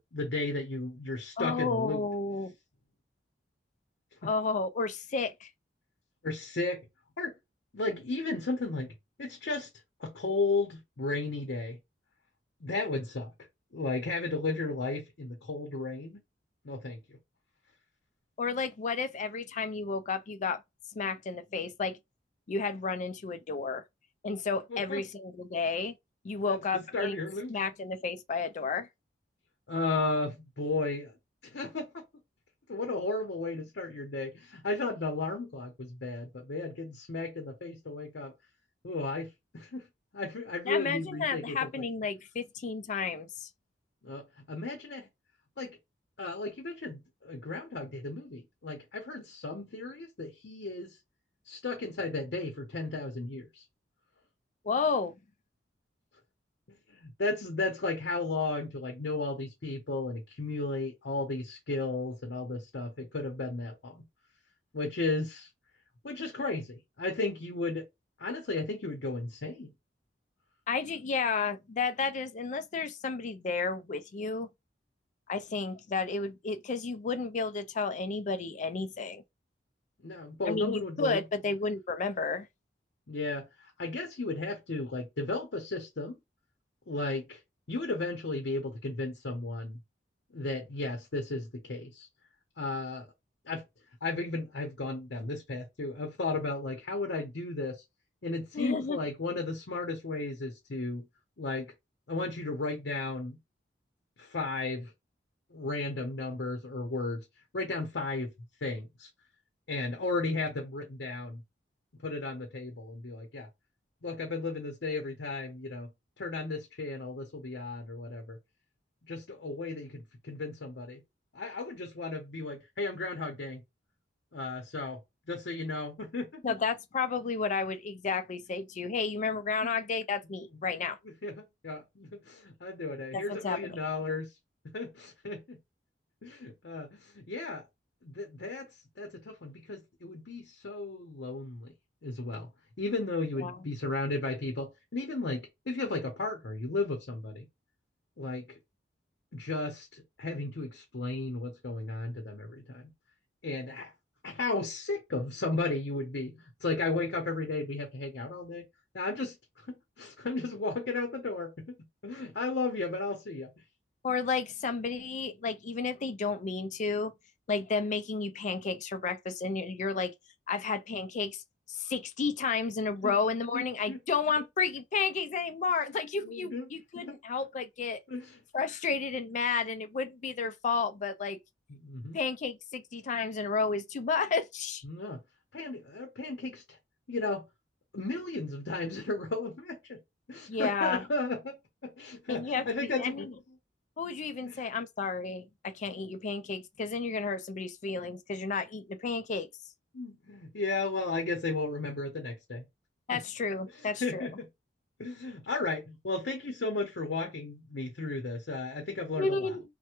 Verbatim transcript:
the day that you you're stuck oh. in a loop. Oh, or sick. Or sick. Or like even something like it's just a cold, rainy day. That would suck. Like having to live your life in the cold rain. No, thank you. Or like, what if every time you woke up, you got smacked in the face? Like you had run into a door. And so every single day you woke That's up getting smacked in the face by a door. Uh, boy. What a horrible way to start your day. I thought the alarm clock was bad, but man, getting smacked in the face to wake up. Oh, I, I, I really imagine that happening like, like fifteen times. Uh, imagine it, like, uh, like you mentioned, uh, Groundhog Day, the movie. Like, I've heard some theories that he is stuck inside that day for ten thousand years. Whoa. That's that's like how long to like know all these people and accumulate all these skills and all this stuff. It could have been that long, which is which is crazy. I think you would honestly. I think you would go insane. I do, yeah. That that is unless there's somebody there with you. I think that it would it because you wouldn't be able to tell anybody anything. No, well, I mean no you could, believe. But they wouldn't remember. Yeah, I guess you would have to like develop a system. Like, you would eventually be able to convince someone that, yes, this is the case. Uh, I've, I've even, I've gone down this path too. I've thought about, like, how would I do this? And it seems like one of the smartest ways is to, like, I want you to write down five random numbers or words. Write down five things. And already have them written down. Put it on the table and be like, yeah, look, I've been living this day every time, you know. Turn on this channel, this will be on, or whatever. Just a way that you could convince somebody. I, I would just want to be like, hey, I'm Groundhog Day. Uh, so, just so you know. No, that's probably what I would exactly say to you. Hey, you remember Groundhog Day? That's me right now. Yeah, yeah. I'm doing it. That's Here's a million happening. dollars. uh, yeah, th- that's that's a tough one because it would be so lonely as well. Even though you would yeah. be surrounded by people, and even like if you have like a partner, you live with somebody, like just having to explain what's going on to them every time, and how sick of somebody you would be. It's like I wake up every day and we have to hang out all day. Now I'm just, I'm just walking out the door. I love you, but I'll see you. Or like somebody, like even if they don't mean to, like them making you pancakes for breakfast, and you're, you're like, I've had pancakes sixty times in a row in the morning. I don't want freaking pancakes anymore. Like you, you, you couldn't help but get frustrated and mad, and it wouldn't be their fault. But like mm-hmm. pancakes sixty times in a row is too much. No, Pan, uh, pancakes, you know, millions of times in a row. Imagine. Yeah. And you have to I think be, that's. I mean, what would you even say? I'm sorry, I can't eat your pancakes, because then you're gonna hurt somebody's feelings because you're not eating the pancakes. Yeah, well, I guess they won't remember it the next day. That's true. That's true. All right. Well, thank you so much for walking me through this. Uh, I think I've learned a lot.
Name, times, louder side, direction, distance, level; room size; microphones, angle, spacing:
voice 1, 0.0-2.0 4.2-4.3 6.2-6.9 7.2-7.3 7.7-8.9 9.2-9.7 10.0-11.8 12.6-13.3 13.7-16.2 16.6-17.0 24.7-25.0 26.5-27.5 29.7-31.1 31.4-32.0 32.7-38.3 38.8-39.8 40.1-41.9 44.0-45.1 45.6-45.8 46.2-51.0 51.5-53.6 56.9-64.0 64.7-65.5 66.0-67.8 68.2-69.7 80.0-81.2 83.1-83.4 83.8-86.2 86.9-87.4 87.7-89.8 90.3-92.1 92.6-93.1 93.5-93.6 94.0-97.8 98.2-101.0 101.4-101.7 102.1-103.4 104.2-104.9 105.5-107.2 107.5-108.3 108.6-109.1 109.7-111.4 112.0-113.5 114.0-115.9 116.2-118.4 119.0-121.0 121.3-123.6 124.3-125.0 125.3-126.4 129.6-129.7 130.5-130.6 131.0-134.3 134.7-135.6 136.2-137.6 138.0-138.7 139.0-141.7 142.0-142.5 142.8-147.5 148.2-148.5 149.3-152.9 153.4-153.9 154.2-156.3 156.6-158.6 158.9-159.7 160.0-161.8 162.0-163.5 173.0-173.1 173.5-174.0 176.2-176.7 177.1-177.2 178.1-178.4 181.7-182.2 184.8-185.2 185.5-186.8 187.1-187.5 187.9-190.0 190.3-191.6 191.8-193.3 194.4-194.6 199.9-202.7 203.1-203.2 204.0-204.5 205.0-209.6, left 3 dB, 75° left, 0.7 m, -34 dB
voice 2, 1.4-2.5 4.2-5.5 18.4-20.6 20.9-22.0 22.5-23.8 24.2-26.0 26.2-27.2 27.5-28.9 40.6-43.5 54.6-55.2 70.7-74.5 75.3-79.2 80.5-82.5 98.5-99.0 126.4-131.0 133.1-133.8 143.4-143.6 164.0-167.1 167.5-170.1 170.5-171.4 171.7-178.0 178.5-181.4 182.1-184.8 190.5-191.0 192.3-193.2 194.0-199.5 203.1-204.3 209.2-209.6, left 4 dB, 45° left, 0.4 m, -32 dB
3.2 x 2.1 x 2.9 m
head